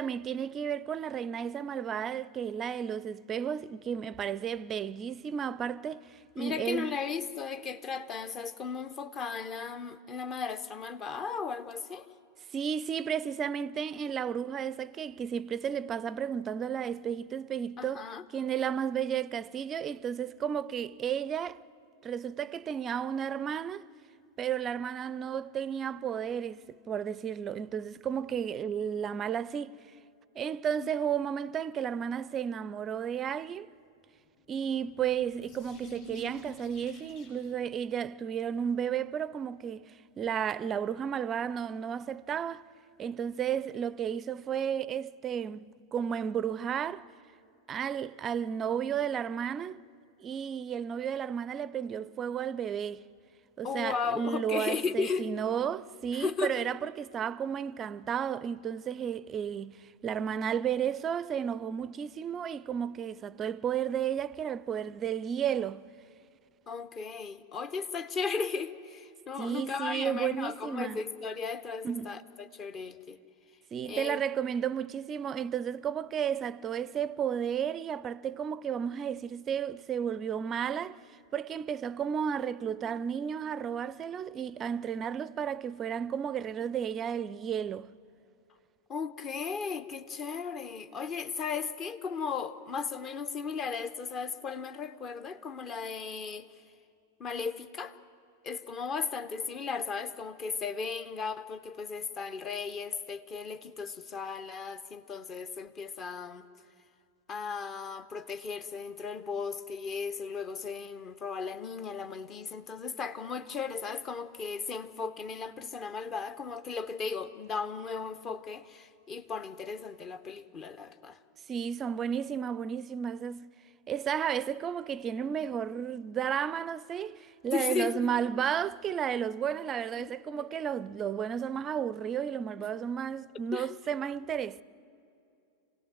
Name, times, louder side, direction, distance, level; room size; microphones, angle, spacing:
voice 1, 0.0-6.9 12.5-18.0 18.3-21.6 22.0-23.9 24.4-29.7 30.4-33.7 34.5-39.8 40.2-42.6 43.0-45.7 45.9-47.1 47.7-49.8 50.2-53.0 53.6-65.9 69.4-71.0 71.8-72.2 73.7-81.0 81.3-87.9 121.5-123.5 123.9-134.6, right 8 dB, 25° right, 0.5 m, -33 dB
voice 2, 6.4-12.1 17.8-18.2 30.8-30.9 53.6-55.3 56.1-56.6 66.7-73.2 73.8-74.2 88.9-96.5 97.2-98.0 98.4-106.4 107.3-121.2 127.5-128.1 130.0-130.4 133.5-133.7, left 5 dB, 30° left, 0.9 m, -36 dB
sound 1, 34.3-37.6, left 1 dB, 50° left, 5.9 m, -47 dB
26.0 x 17.5 x 7.6 m
figure-of-eight pair, 90°, 0 cm